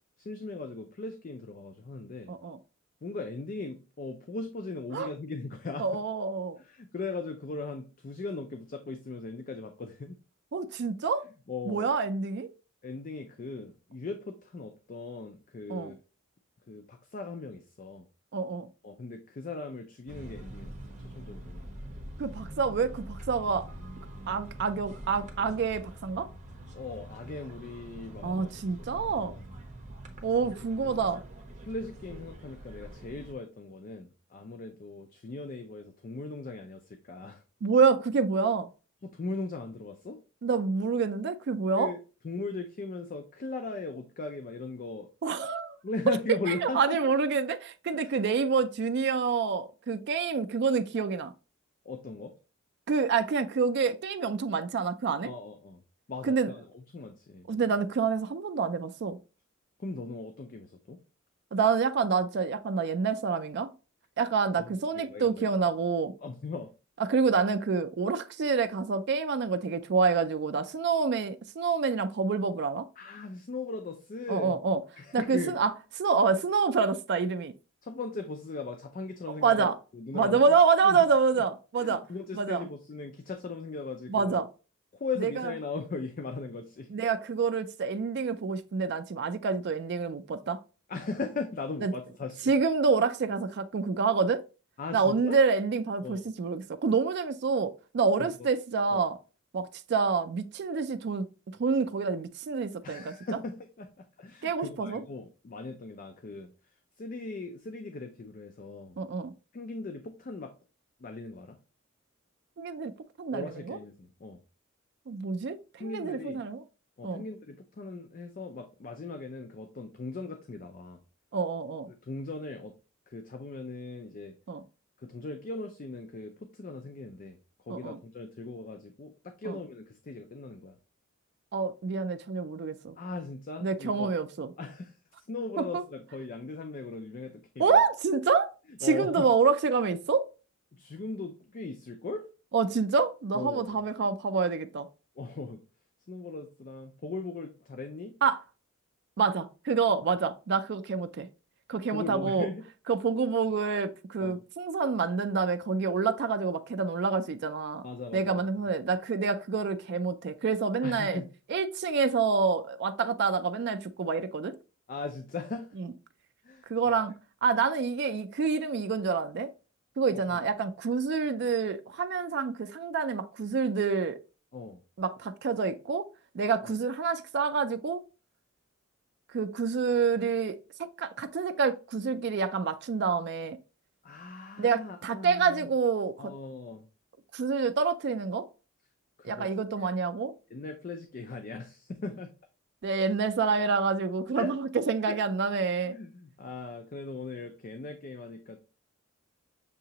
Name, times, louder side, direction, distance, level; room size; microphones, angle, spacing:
voice 1, 0.2-2.3 3.0-5.9 6.6-10.2 11.5-11.9 12.8-16.0 16.7-18.1 18.8-21.6 26.7-28.5 29.0-29.4 30.3-30.5 30.8-31.1 31.6-37.4 39.0-40.2 41.8-45.1 45.8-47.0 47.9-48.1 51.8-52.3 55.2-55.8 56.1-57.5 59.8-61.0 64.6-65.5 66.2-66.7 73.0-74.6 75.0-75.6 77.8-80.6 80.8-81.0 81.8-84.4 84.9-86.9 90.9-92.5 94.8-95.4 96.0-96.2 98.2-98.5 98.9-99.0 102.8-106.5 107.0-108.9 109.5-110.5 111.0-111.6 113.3-114.4 115.8-116.4 117.0-121.0 121.9-122.7 123.1-124.3 125.0-127.4 127.7-130.8 133.0-134.1 134.6-135.0 135.3-137.8 138.8-139.3 140.7-142.3 143.3-143.8 145.2-145.6 146.1-148.1 151.9-152.6 154.2-154.4 157.8-158.4 160.8-161.3 164.9-165.7 166.4-167.1 170.1-170.4 174.5-174.8 176.6-176.7 184.0-185.7 186.2-186.9 189.2-189.5 189.8-190.0 190.5-192.3 194.4-194.5 195.1-195.2 195.8-198.6, left 3 dB, 40° left, 0.4 m, -39 dB
voice 2, 5.8-6.6 10.5-11.2 11.7-12.5 15.7-15.9 18.3-18.7 22.2-23.7 24.3-26.3 28.2-29.3 30.2-31.2 37.6-38.7 40.4-41.9 45.2-45.8 46.1-46.2 46.5-51.3 52.9-55.3 56.2-56.5 57.5-59.2 61.5-63.7 64.2-66.1 67.0-72.9 74.3-74.8 75.1-75.7 76.0-77.5 79.4-79.7 80.1-82.0 82.3-82.6 84.1-84.5 85.2-85.5 86.9-90.6 91.8-91.9 92.5-94.4 94.9-99.2 99.5-101.3 101.6-103.1 104.4-105.0 109.0-109.3 112.6-112.9 113.2-113.8 115.1-116.6 117.0-117.2 121.3-121.9 124.5-124.6 127.7-128.0 129.4-129.6 131.5-133.0 133.6-134.5 135.7-135.8 137.6-138.5 138.9-140.3 142.5-144.9 148.2-148.4 149.2-151.3 151.7-152.5 152.9-157.8 158.1-161.2 161.5-164.5 165.8-165.9 166.7-167.1 167.4-169.5 170.0-174.2 175.0-176.1 176.3-178.0 179.3-180.6 181.0-183.6 184.6-186.3 187.3-188.5 189.2-190.3 192.8-196.0, right 5 dB, 55° right, 0.4 m, -27 dB
sound 1, 20.1-33.3, right 1 dB, 35° right, 0.8 m, -44 dB
6.7 x 2.8 x 2.8 m
head